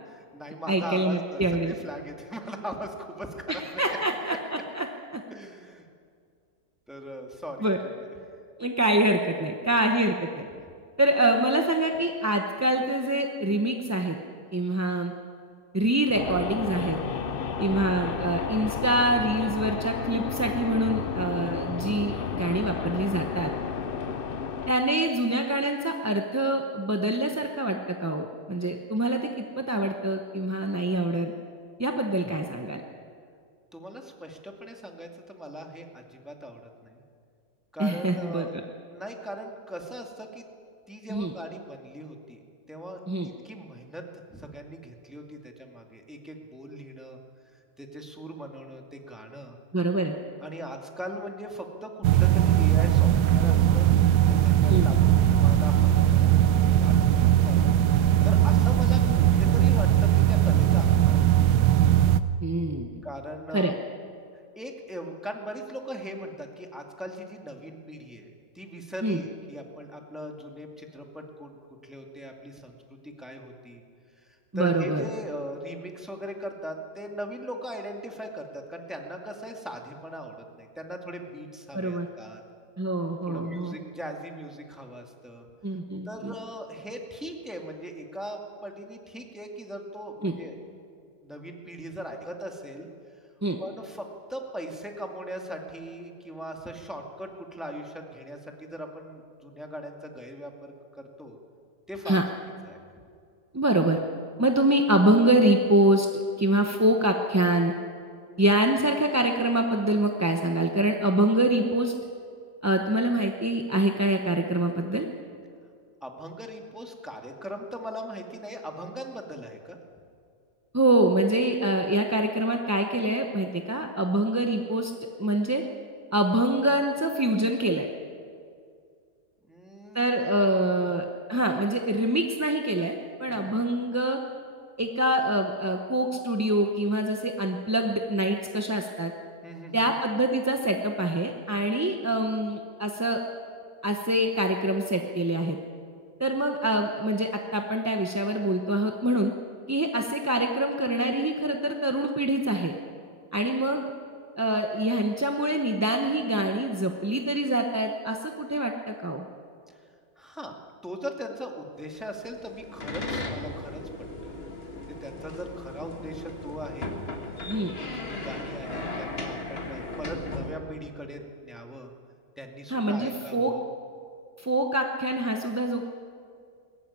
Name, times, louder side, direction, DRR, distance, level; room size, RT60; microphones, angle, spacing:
voice 1, 0.1-4.0 5.3-5.9 6.9-7.7 8.0-8.1 10.5-10.6 23.9-24.1 33.7-37.0 37.7-38.6 38.9-40.5 40.9-42.4 42.7-44.0 44.3-47.2 47.8-49.6 50.4-53.9 54.3-57.6 58.2-61.5 63.0-63.8 64.6-68.3 68.5-71.6 71.8-72.8 73.0-73.8 74.2-82.4 83.3-85.5 86.1-90.6 91.2-92.9 93.6-94.0 94.3-101.4 101.9-102.2 102.6-102.8 116.0-119.8 129.5-130.4 133.3-133.5 139.4-139.9 160.2-160.5 160.8-163.8 164.2-164.4 164.7-166.9 167.6-171.9 172.4-173.6, equal, ahead, 1 dB, 2.1 m, -39 dB
voice 2, 0.7-1.7 3.5-4.9 5.1-5.2 7.6-7.8 8.6-10.5 11.0-14.2 14.5-15.1 15.7-17.0 17.6-23.5 24.7-31.3 31.8-32.8 37.8-38.5 41.1-41.3 43.1-43.3 49.7-50.1 54.7-54.9 62.4-63.0 63.5-63.7 69.0-69.2 74.5-75.1 81.7-82.1 82.8-83.8 85.6-86.3 90.2-90.3 93.4-93.6 102.1-102.2 103.5-104.0 104.4-107.7 108.4-111.9 112.6-115.1 120.7-124.9 125.2-125.6 126.1-127.9 129.9-134.2 134.8-139.1 139.7-143.2 143.8-145.6 146.2-149.3 149.7-152.7 153.3-153.9 154.4-159.3 167.5-167.7 172.7-173.5 174.4-175.8, right 1 dB, 15° right, 3 dB, 0.6 m, -25 dB
sound 1, 16.1-24.7, left 6 dB, 50° left, 0.6 m, -32 dB
Roomtone Hallway Spinnerij Front, 52.0-62.2, right 11 dB, 75° right, 1.3 m, -20 dB
sound 2, 162.2-170.5, left 2 dB, 35° left, 2.1 m, -36 dB
21.0 x 14.0 x 9.9 m, 2.2 s
omnidirectional pair, 1.8 m